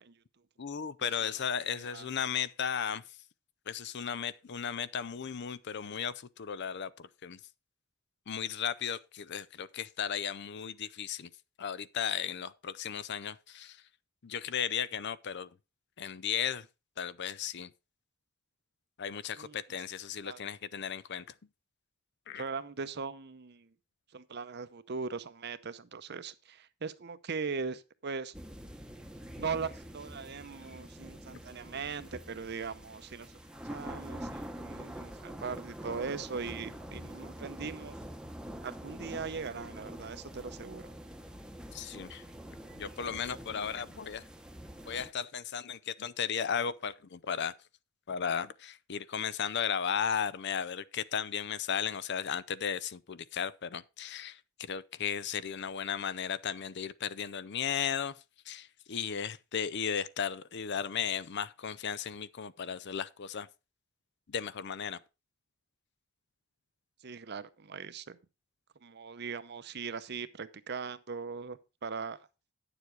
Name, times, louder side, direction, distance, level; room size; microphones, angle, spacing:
voice 1, 0.6-3.0 3.7-7.4 8.3-11.3 11.6-13.8 14.2-15.5 16.0-16.7 17.0-17.7 19.0-21.3 22.3-22.4 41.7-42.2 42.7-44.2 44.9-47.5 48.1-54.4 54.7-58.2 58.5-63.5 64.3-65.0, left 7 dB, 55° left, 0.6 m, -35 dB
voice 2, 22.3-23.7 24.1-28.3 29.4-33.3 33.7-37.9 38.6-40.9 67.0-68.2 68.8-72.2, right 5 dB, 55° right, 0.7 m, -40 dB
sound 1, 28.3-45.1, equal, 5° right, 0.9 m, -45 dB
9.8 x 7.0 x 4.6 m
head